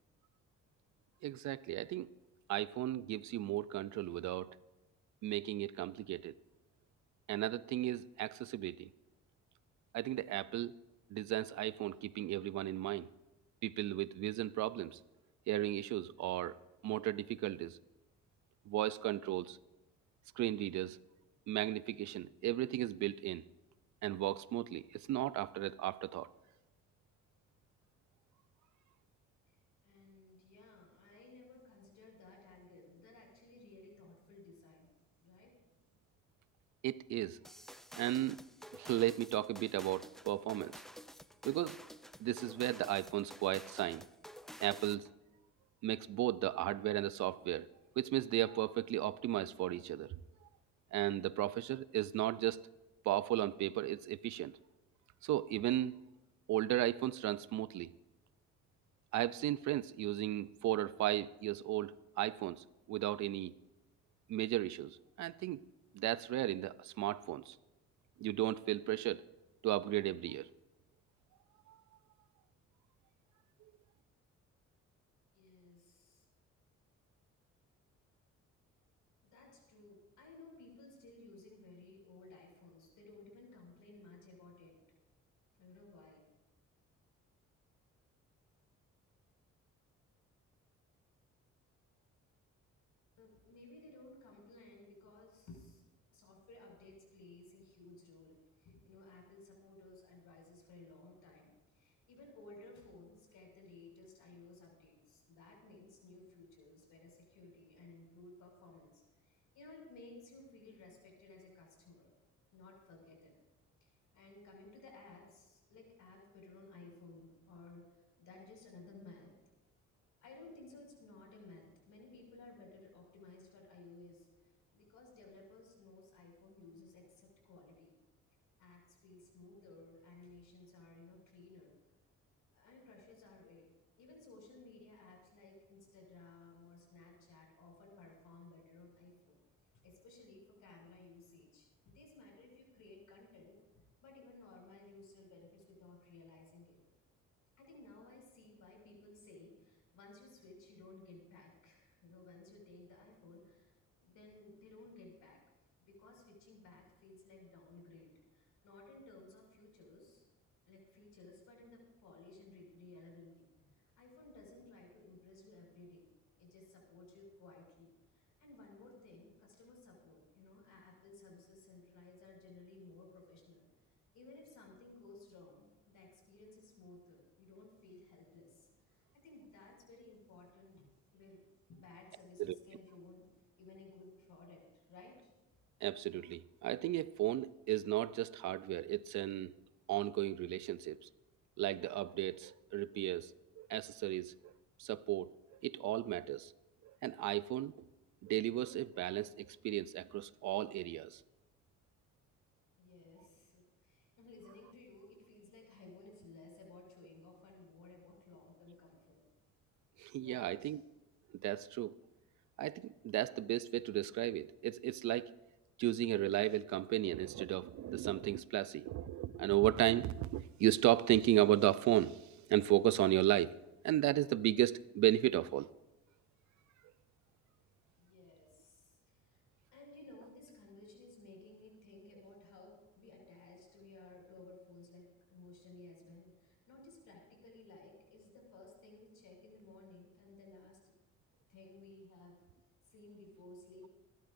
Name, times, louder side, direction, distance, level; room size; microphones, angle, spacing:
voice 1, 1.2-2.1 2.5-4.6 5.2-6.3 7.3-8.9 9.9-10.7 11.1-13.1 13.6-15.0 15.5-16.5 16.8-17.8 18.7-19.6 20.4-21.0 21.5-23.4 24.0-26.3 36.8-37.4 38.0-38.4 38.7-40.7 41.4-41.8 42.2-44.0 44.6-45.1 45.8-47.7 48.0-50.2 50.9-52.7 53.0-54.5 55.2-56.0 56.5-57.9 59.1-63.5 64.3-65.6 65.9-67.6 68.2-69.2 69.6-70.5 71.7-71.8 182.5-182.6 185.8-189.5 189.9-191.1 191.6-193.3 193.6-194.5 194.8-195.3 195.6-196.5 197.0-197.7 198.2-201.2 210.0-210.8 211.4-211.9 212.6-215.3 215.8-223.5 223.8-225.7, right 14 dB, 70° right, 0.5 m, -34 dB
voice 2, 29.8-34.9 35.2-35.5 75.3-76.2 79.2-84.8 85.6-86.2 93.2-95.8 96.1-112.1 112.5-113.4 113.8-119.3 120.2-124.3 124.7-127.9 128.6-131.7 132.5-133.7 134.0-139.4 139.8-143.6 144.0-146.8 147.6-153.7 154.0-155.4 155.8-160.3 160.6-166.1 166.4-173.6 174.1-180.8 181.1-181.4 181.7-183.3 183.6-185.3 202.8-209.2 210.2-210.8 228.0-229.4 229.7-240.9 241.5-242.4 242.9-243.9, left 3 dB, 80° left, 5.8 m, -57 dB
sound 1, 37.4-45.1, equal, ahead, 0.4 m, -52 dB
27.5 x 12.0 x 2.6 m
cardioid pair, 90°, 30 cm